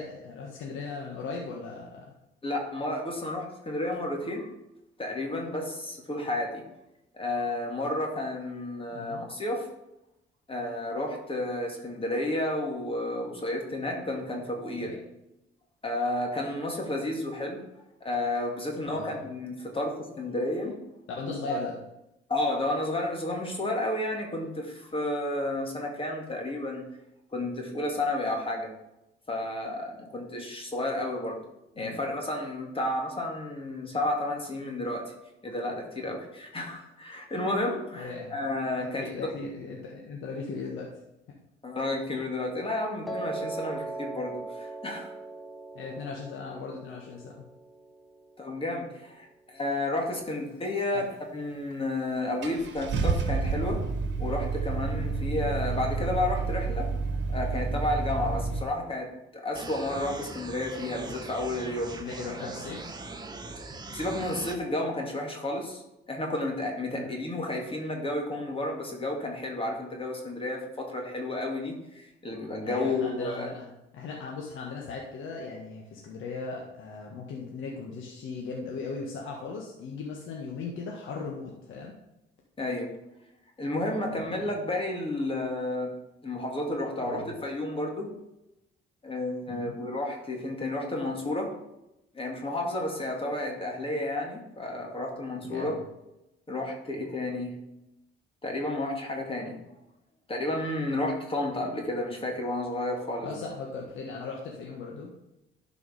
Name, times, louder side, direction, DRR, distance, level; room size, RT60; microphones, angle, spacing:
voice 1, 0.0-2.1 8.9-9.3 14.7-15.0 18.8-19.3 21.1-21.8 31.8-32.0 37.9-38.4 38.8-40.9 45.7-47.5 50.9-51.1 61.9-62.8 66.9-67.0 72.6-81.9 84.1-84.4 87.0-87.3 89.5-89.8 95.3-95.8 103.2-105.1, left 4 dB, 80° left, -1 dB, 1.5 m, -38 dB
voice 2, 2.4-4.5 5.0-6.6 7.1-9.7 10.5-15.0 15.8-17.6 18.0-20.8 21.5-21.6 22.3-26.9 27.3-28.7 29.3-31.4 31.8-35.1 35.4-39.3 41.6-45.1 48.4-53.8 54.2-56.9 57.3-61.9 62.4-62.5 63.9-73.5 82.6-82.9 83.6-85.9 86.2-88.1 89.0-91.5 92.1-95.7 96.5-97.6 98.4-99.6 100.3-103.3, left 1 dB, 25° left, 1 dB, 2.3 m, -31 dB
Piano, 43.1-49.2, right 2 dB, ahead, 1.7 m, -40 dB
Car / Engine starting, 51.7-51.8 52.4-58.6, right 4 dB, 65° right, 1.4 m, -29 dB
sound 1, 59.5-64.5, right 2 dB, 20° right, 1.4 m, -41 dB
11.5 x 5.1 x 4.9 m, 0.90 s
cardioid pair, 90°, 20 cm